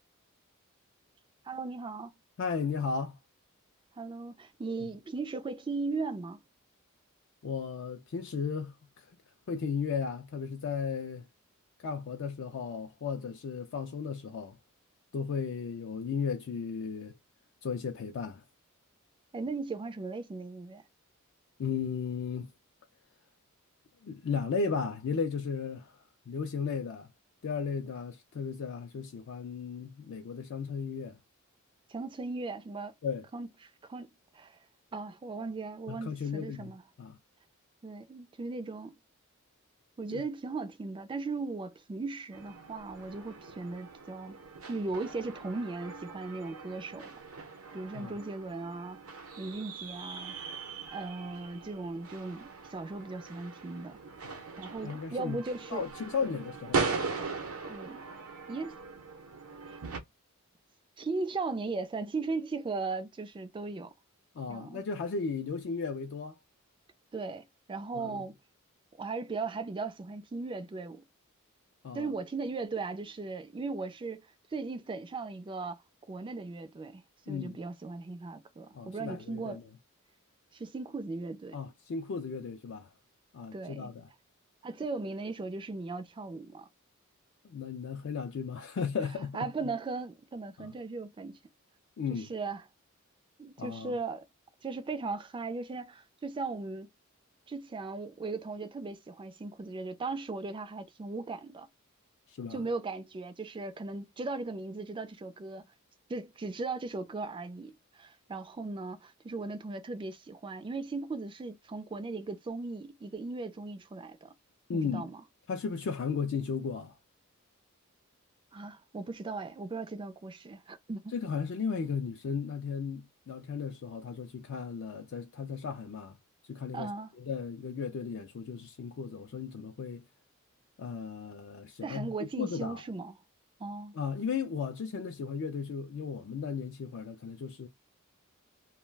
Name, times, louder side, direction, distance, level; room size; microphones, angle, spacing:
voice 1, 1.5-2.1 4.0-6.4 19.3-20.8 31.9-32.9 33.3-33.5 33.9-34.6 34.9-36.8 37.8-38.9 40.0-44.4 44.7-47.1 47.7-49.0 49.4-50.4 50.9-54.0 54.6-55.8 57.7-58.0 58.5-58.8 59.7-59.8 61.0-63.9 64.5-64.8 67.1-68.3 69.0-71.0 71.9-74.2 74.5-75.8 76.1-77.0 77.3-79.6 80.5-81.6 83.5-83.9 84.6-86.7 89.3-91.4 92.3-92.6 93.4-94.2 94.6-96.9 97.5-101.7 102.5-105.6 106.1-114.3 114.7-115.2 118.5-121.1 126.7-127.1 131.8-133.1 133.6-134.0, right 3 dB, 25° right, 0.3 m, -37 dB
voice 2, 2.4-3.2 4.8-4.9 7.4-9.1 9.5-11.3 11.8-14.6 15.1-17.2 17.6-18.4 21.6-22.5 24.0-26.0 26.3-27.1 27.4-31.2 33.0-33.3 35.9-36.7 37.0-37.2 40.1-40.2 47.9-48.2 54.2-54.4 54.8-55.4 55.7-57.1 64.4-66.4 67.9-68.2 71.8-72.1 77.3-77.6 78.7-79.7 81.5-82.9 83.3-84.1 87.4-89.5 90.6-90.7 92.0-92.3 93.6-94.0 102.3-102.6 114.7-115.1 115.5-117.0 121.1-126.2 126.5-130.0 130.8-132.8 133.9-137.7, left 5 dB, 60° left, 0.4 m, -35 dB
sound 1, 42.3-60.0, right 4 dB, 90° right, 0.6 m, -40 dB
2.2 x 2.1 x 3.2 m
head